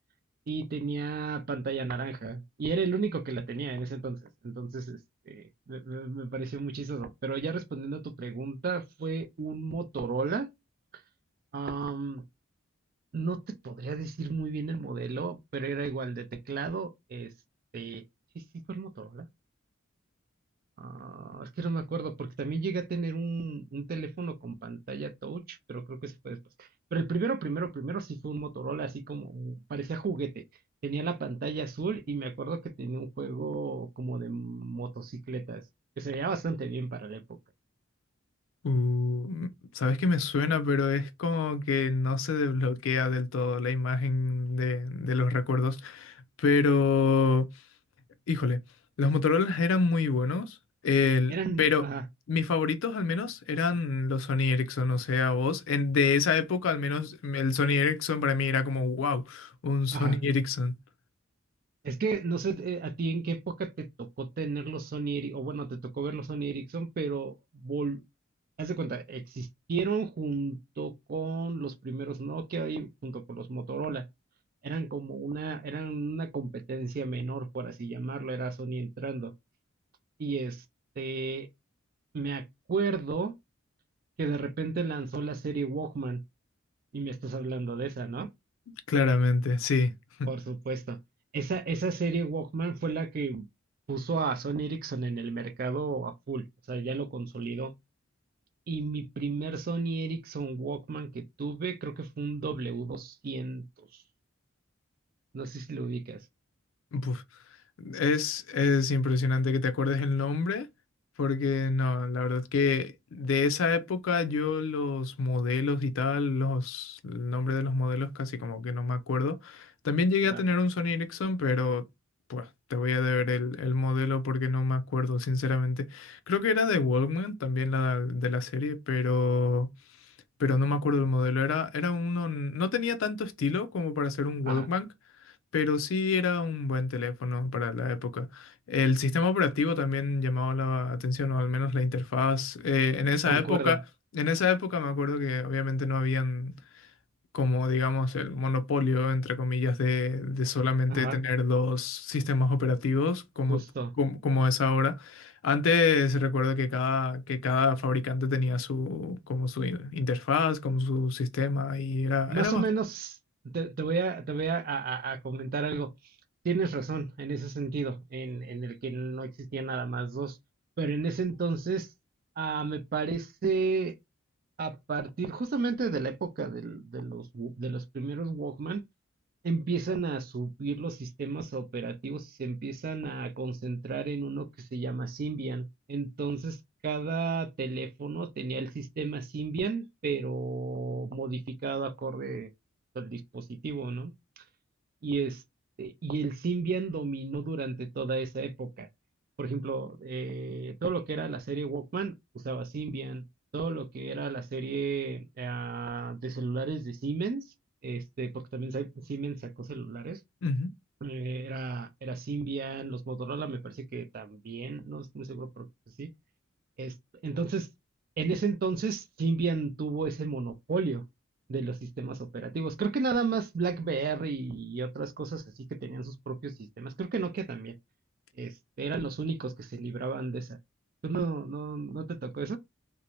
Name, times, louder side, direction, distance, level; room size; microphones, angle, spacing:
voice 1, 0.5-4.2 4.4-5.0 5.3-10.5 11.5-12.2 13.1-17.3 17.7-18.0 18.3-18.4 18.7-19.3 20.8-30.4 30.8-35.6 36.0-37.2 51.3-52.0 59.9-60.2 61.8-68.0 68.6-74.1 74.6-79.3 80.2-80.6 81.0-81.5 82.1-83.3 84.2-86.2 86.9-88.3 90.3-91.0 91.3-93.4 93.9-97.7 98.7-103.9 105.3-106.2 120.2-120.4 134.5-134.7 143.3-143.8 150.9-151.2 153.5-153.9 162.3-163.2 163.5-165.9 166.4-170.4 170.8-171.9 172.4-173.9 174.6-178.8 179.4-186.6 186.8-192.5 193.0-194.4 195.0-195.4 195.8-198.9 199.4-202.1 202.4-203.2 203.5-207.4 207.8-210.2 211.0-215.7 216.0-216.1 216.8-216.9 217.2-217.7 218.2-221.0 221.5-227.7 228.4-230.6 231.0-232.6, right 4 dB, 45° right, 0.4 m, -33 dB
voice 2, 38.6-47.5 48.3-48.6 49.0-50.6 50.8-51.8 52.3-60.7 88.9-89.9 90.2-90.3 106.9-107.2 107.8-110.7 111.2-121.8 122.3-129.7 130.4-134.9 135.5-143.8 144.1-146.5 147.3-153.6 154.0-162.6 210.4-210.7, left 4 dB, 80° left, 0.4 m, -27 dB
2.6 x 2.0 x 2.9 m
head